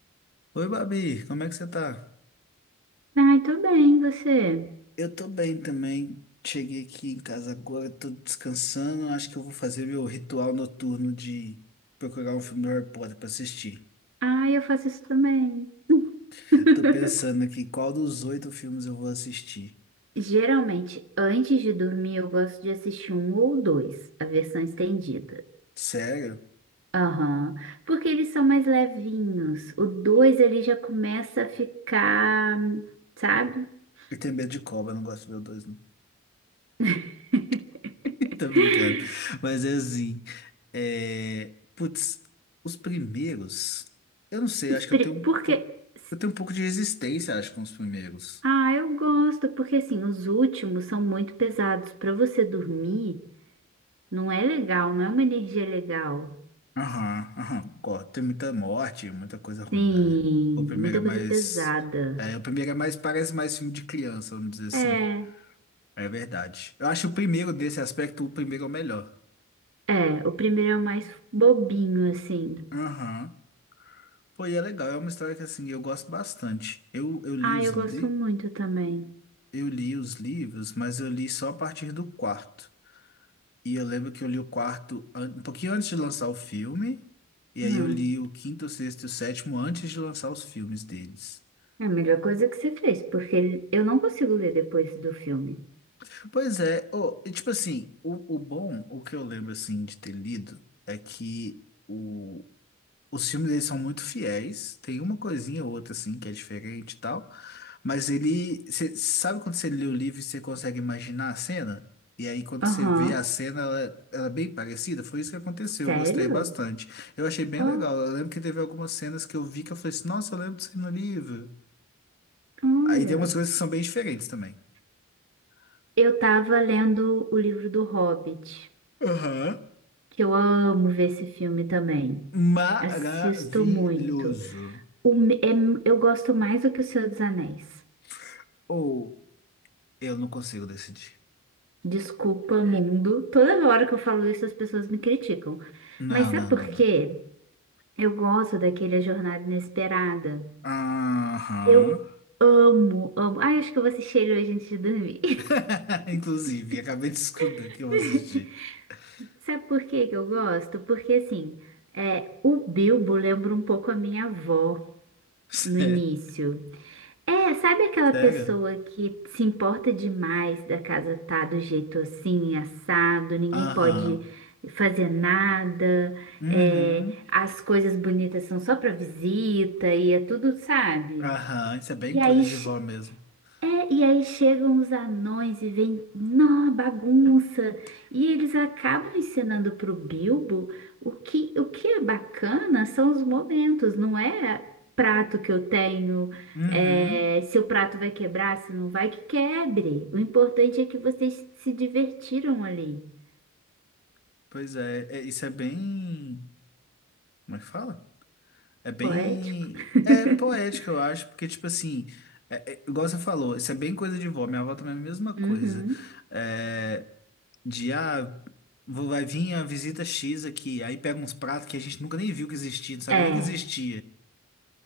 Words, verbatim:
Oi, Babi, como é que você tá? Ai, tô bem, e você? Eu tô bem também. Cheguei aqui em casa agora, tô descansando. Acho que eu vou fazer meu ritual noturno de procurar um filme do Harry Potter pra assistir. Ai, eu faço isso também. Tô pensando aqui qual dos oito filmes eu vou assistir. Geralmente, antes de dormir, eu gosto de assistir um ou dois, a versão estendida. Sério? Aham, porque eles são mais levinhos. O dois ele já começa a ficar, sabe? Eu tenho medo de cobra, não gosto de ver o dois, não. Tô brincando. Mas é assim. É... Putz, os primeiros. Eu não sei, Os acho que eu pri- tenho, Porque, eu tenho um pouco de resistência, acho, com os primeiros. ah, eu gosto, porque assim, os últimos são muito pesados. Para você dormir, não é legal, não é uma energia legal. Aham, aham, concordo. Tem muita morte, muita coisa ruim, né? O Sim, primeiro é muita coisa mais. pesada. É, o primeiro é mais, parece mais filme de criança, vamos dizer assim. É. É verdade. Eu acho o primeiro desse aspecto, o primeiro é o melhor. É, o primeiro é o mais bobinho, assim. Aham. Pô, e é legal, é uma história que assim, eu gosto bastante. Eu, eu li Ah, os eu gosto li... muito também. eu li os livros, mas eu li só a partir do quarto. E eu lembro que eu li o quarto an- um pouquinho antes de lançar o filme, e aí eu li Hum. o quinto, o sexto e o sétimo antes de lançar os filmes deles. É a melhor coisa que você fez, porque eu não consigo ler depois do filme. Pois é, ô, e tipo assim, o, o bom, o que eu lembro assim de ter lido é que o, os filmes deles são muito fiéis, tem uma coisinha ou outra assim que é diferente e tal, mas ele, cê, sabe quando você lê o livro e você consegue imaginar a cena? E aí quando você vê a Aham. cena, ela, ela é bem parecida, foi isso que aconteceu, eu gostei Sério? bastante. Eu achei bem legal, Oh, eu lembro que teve algumas cenas que eu vi que eu falei assim, nossa, eu lembro disso aí no livro. Aí tem umas olha. coisas que são bem diferentes também. Eu tava lendo o livro do Hobbit, Aham. que eu amo ver esse filme também. Assisto muito. Maravilhoso. O me- é- eu gosto mais do que O Senhor dos Anéis. Ou eu não consigo decidir. Desculpa, mundo. Toda hora que eu falo isso, as pessoas me criticam. Mas Não, sabe não, por não, não. quê? Eu gosto daquele A Jornada Inesperada. Aham. Eu amo, amo. Ai, acho que eu vou assistir ele hoje antes de dormir. Inclusive, acabei de descobrir que eu vou assistir. Sabe por que que eu gosto? Porque, assim, é, o Bilbo lembra um pouco a minha avó no Sé- início. É, sabe aquela Sério? pessoa que se importa demais da casa tá do jeito assim, assado, ninguém pode Aham. fazer nada, é, Uhum. as coisas bonitas são só para visita e é tudo, sabe? Aham. Isso é bem E aí, coisa de vó che- mesmo. é, e aí chegam os anões e vem, não, bagunça, e eles acabam ensinando pro Bilbo o que, o que é bacana são os momentos, não é prato que eu tenho, Uhum. é, se o prato vai quebrar, se não vai, que quebre. O importante é que vocês se divertiram ali. Pois é, é, isso é bem. Como é que fala? É Poético. bem. É poético, eu acho, porque, tipo assim, é, é, igual você falou, isso é bem coisa de vó. Minha avó também é a mesma coisa. Uhum. É, de, ah, vou- vai vir a visita X aqui, aí pega uns pratos que a gente nunca nem viu que existia, não sabia nem que É. existia.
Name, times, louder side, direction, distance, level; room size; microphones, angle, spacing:
voice 1, 0.5-2.0 5.0-6.2 6.4-11.6 12.0-13.8 16.8-19.7 25.8-26.4 34.1-35.8 38.0-42.2 42.6-43.8 44.3-45.6 46.1-48.4 56.8-60.1 60.6-61.7 62.2-65.0 66.0-69.1 71.0-71.1 72.7-73.3 73.8-74.1 74.4-78.1 79.5-82.7 82.9-83.0 83.6-87.0 87.5-91.4 96.0-100.6 100.9-101.6 101.9-102.5 103.1-111.8 112.2-121.5 122.9-124.6 129.0-129.6 132.3-134.8 138.0-138.4 138.7-139.1 140.0-141.2 146.0-146.8 150.6-152.0 155.4-158.4 158.9-159.3 160.3-160.5 165.5-166.0 167.4-167.5 168.1-168.5 173.5-174.2 176.4-177.2 181.2-183.2 187.6-187.7 196.5-197.2 204.5-206.5 207.5-208.0 208.8-217.1 217.6-218.3 218.9-224.0, left 2 dB, 50° left, 1.2 m, -31 dB
voice 2, 3.1-4.7 14.2-16.1 16.5-17.1 20.2-25.4 26.9-32.8 33.2-33.7 36.8-37.6 38.5-39.1 44.9-45.6 48.4-53.2 54.1-56.3 59.7-62.2 64.7-65.3 69.9-72.7 77.4-79.1 87.6-88.0 91.8-95.6 112.6-113.1 115.9-116.5 117.6-117.8 122.6-123.3 126.0-128.7 130.2-132.2 132.8-132.9 133.2-134.4 135.0-137.7 141.8-147.2 148.0-150.6 151.7-152.0 152.4-155.4 157.4-157.5 157.9-158.2 158.5-158.8 159.5-161.6 161.9-164.8 165.6-174.2 174.6-177.0 177.3-181.3 182.1-182.7 183.6-194.6 195.0-196.5 196.7-201.4 201.7-203.1 209.0-209.4 209.7-210.4 215.4-216.0 223.1-223.6, right 3 dB, 70° right, 1.6 m, -24 dB
25.5 x 14.0 x 8.6 m
head